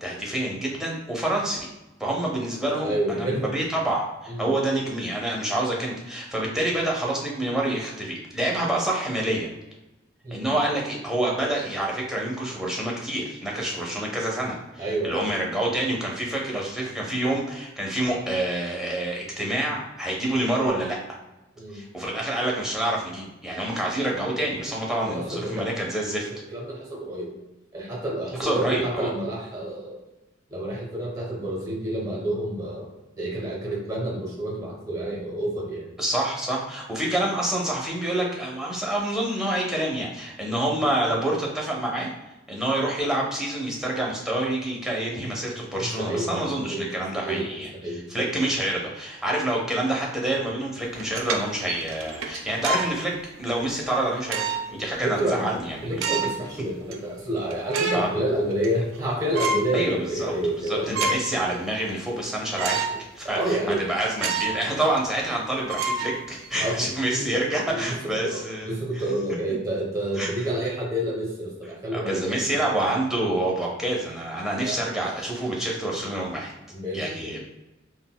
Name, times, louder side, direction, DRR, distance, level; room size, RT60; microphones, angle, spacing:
voice 1, 0.0-1.7 2.0-9.5 10.3-21.0 21.7-26.3 28.4-29.1 36.0-42.1 42.5-47.7 48.1-56.2 57.9-58.1 59.7-60.3 60.7-62.8 63.1-68.7 70.2-70.3 71.9-76.5 76.9-77.4, right 1 dB, 5° right, -3 dB, 0.5 m, -27 dB
voice 2, 2.8-3.5 4.3-4.5 10.2-10.5 14.8-15.7 21.6-21.8 25.0-25.7 26.3-27.3 27.7-30.0 30.5-32.9 33.2-35.9 45.8-46.9 47.2-48.0 55.0-55.4 55.8-61.1 62.9-63.9 66.6-72.4 74.6-74.8 76.7-77.4, right 1 dB, 20° right, -3 dB, 0.9 m, -29 dB
sound 1, 50.9-53.0 53.5-53.6 54.3-54.8 55.2-55.3 55.8-56.5 56.9-57.0 57.4-58.1 58.5-59.0 59.3-59.7 60.2-60.3 60.7-61.4 61.8-61.9 62.6-63.0 63.4-63.5 64.1-64.6 65.0-65.1 65.7-66.6, right 4 dB, 90° right, 0.4 m, -28 dB
3.8 x 2.1 x 2.2 m, 0.98 s
head